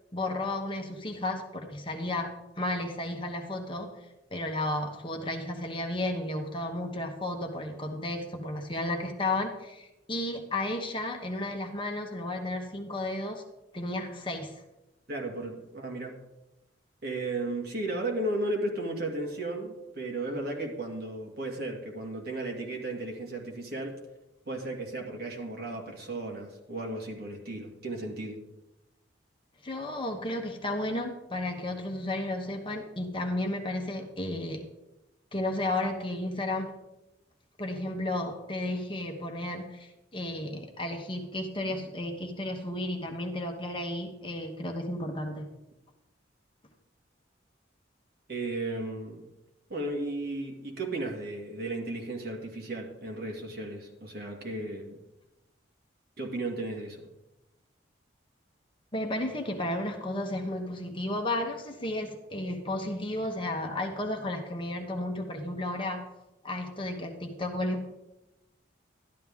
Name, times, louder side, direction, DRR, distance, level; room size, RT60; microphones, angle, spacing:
voice 1, 0.1-4.0 4.3-13.4 13.7-14.5 29.6-34.6 35.3-36.7 37.6-45.5 58.9-66.0 66.4-67.9, left 1 dB, 25° left, 3 dB, 1.1 m, -33 dB
voice 2, 15.1-16.1 17.0-23.9 24.5-28.4 48.3-49.2 49.7-55.0 56.2-57.1, right 2 dB, 55° right, 0 dB, 2.1 m, -35 dB
12.5 x 11.0 x 3.6 m, 0.96 s
head